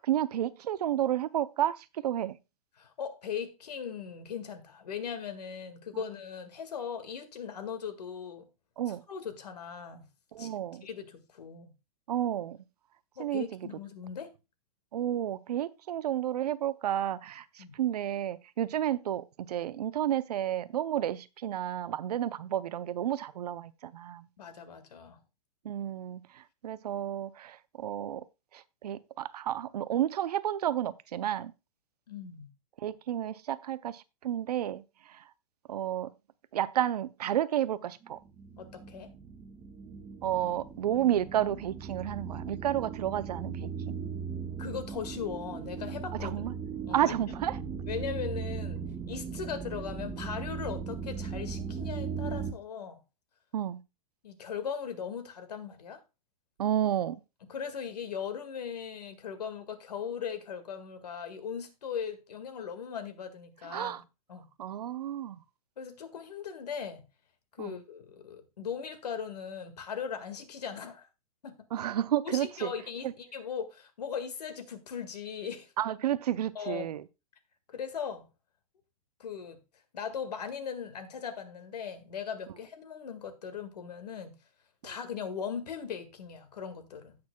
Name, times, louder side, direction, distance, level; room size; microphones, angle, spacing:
voice 1, 0.0-2.4 8.8-9.0 10.3-10.8 12.1-12.6 13.2-13.6 14.9-24.3 25.6-28.2 28.5-31.5 32.8-34.8 35.1-35.2 35.7-36.1 36.5-38.2 40.2-44.0 46.2-46.5 46.9-47.6 53.5-53.8 56.6-57.2 63.6-64.0 64.6-65.4 67.6-67.8 71.7-72.7 73.0-73.1 75.8-77.0, right 11 dB, 80° right, 0.7 m, -31 dB
voice 2, 2.8-8.5 8.9-10.1 10.4-10.5 10.8-11.7 13.2-14.3 17.6-17.7 24.4-25.2 32.1-32.5 38.6-39.1 44.6-46.4 46.9-47.1 47.9-53.0 54.2-56.0 57.5-64.0 64.3-64.5 65.8-67.1 67.6-71.1 71.4-71.6 72.2-75.7 76.6-76.9 77.7-78.3 79.2-79.6 79.9-84.4 84.8-87.2, left 7 dB, 90° left, 1.9 m, -39 dB
sound 1, 38.0-52.5, right 6 dB, 15° right, 0.8 m, -38 dB
17.0 x 6.1 x 2.3 m
hypercardioid pair, 145°, 20 cm